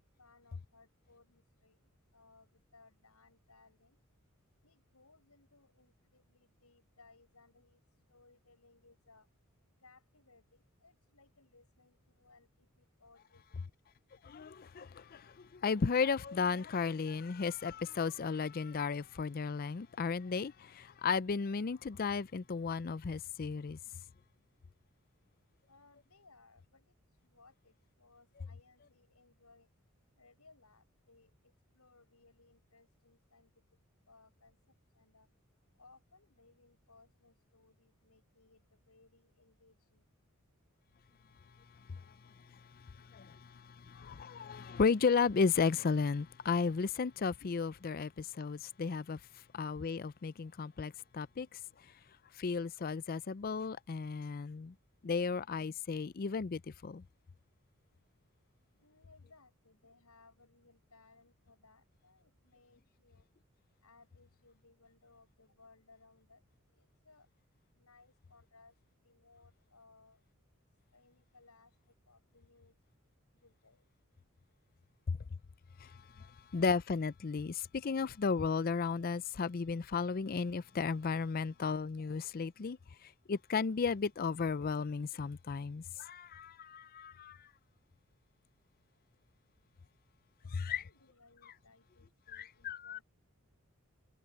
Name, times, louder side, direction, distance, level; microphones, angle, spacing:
voice 1, 0.0-1.8 2.1-4.0 4.6-7.8 8.1-9.3 9.8-13.4 25.7-27.0 27.2-27.7 28.0-29.7 30.2-31.3 31.7-33.5 34.1-34.6 34.9-35.3 35.8-40.0 58.8-63.3 63.8-66.4 66.7-67.3 67.8-68.7 69.0-70.2 70.9-72.7 73.4-73.8 90.4-93.0, left 3 dB, 85° left, 8.0 m, -64 dB
voice 2, 14.2-23.8 41.9-49.2 49.5-51.6 52.3-54.7 55.0-57.0 75.1-75.2 75.8-87.5 90.5-90.8 92.3-93.0, left 5 dB, 40° left, 0.4 m, -34 dB
head